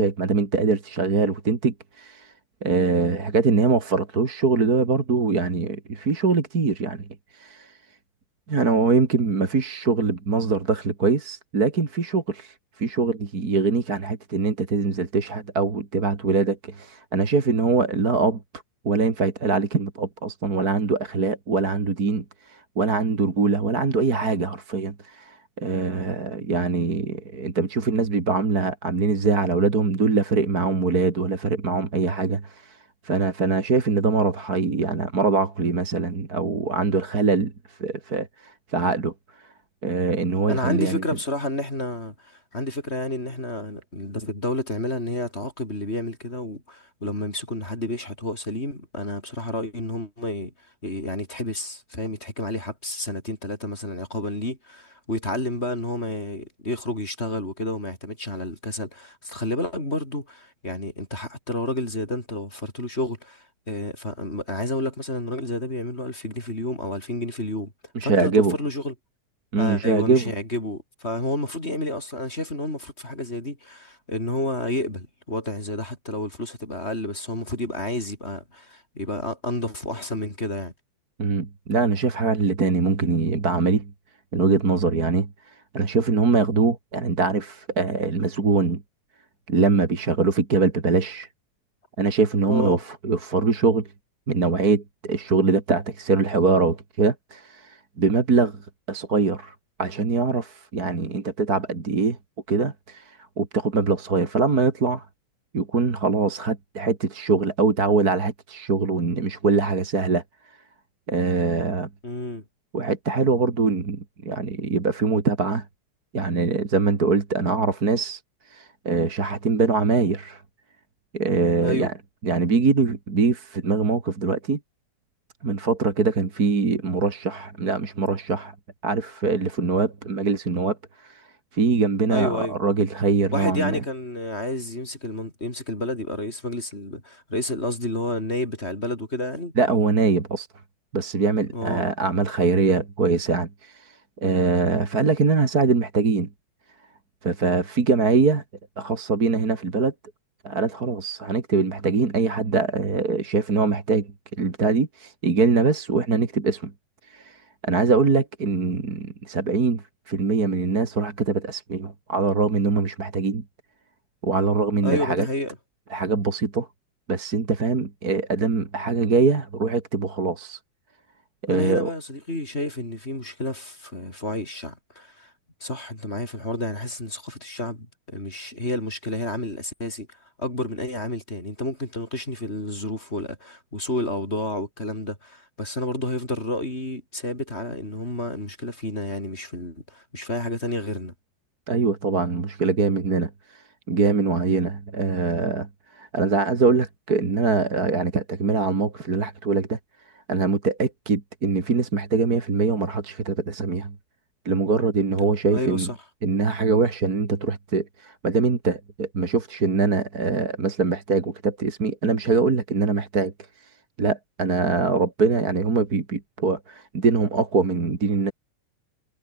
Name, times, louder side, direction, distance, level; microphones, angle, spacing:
voice 1, 0.0-2.3 2.6-7.0 7.3-7.7 8.5-18.4 18.8-32.8 33.0-39.1 39.8-41.0 67.9-68.5 69.5-70.3 81.2-83.9 84.3-88.8 89.5-91.3 92.0-92.8 93.0-93.9 94.3-98.6 98.9-102.2 102.5-105.1 105.5-110.2 111.1-111.9 112.7-115.6 116.1-118.2 118.5-120.4 121.1-121.9 122.2-124.6 125.4-128.5 128.8-131.3 131.5-133.8 139.6-140.5 140.9-146.3 147.2-148.4 148.8-149.9 150.4-154.1 154.4-156.7 157.1-163.4 164.2-165.3 165.9-166.7 167.1-170.6 171.4-171.9 191.7-199.8 200.3-203.9 204.4-205.9 206.2-213.3 214.0-218.3, right 4 dB, 30° right, 2.7 m, -23 dB
voice 2, 40.5-50.5 50.8-67.7 68.0-68.9 69.6-80.7 92.5-92.8 112.0-112.4 121.6-121.9 132.1-132.6 133.3-139.5 141.5-141.9 164.8-165.6 171.5-175.3 175.6-180.1 180.4-191.1 205.5-206.0, left 1 dB, 20° left, 6.1 m, -30 dB
omnidirectional pair, 3.3 m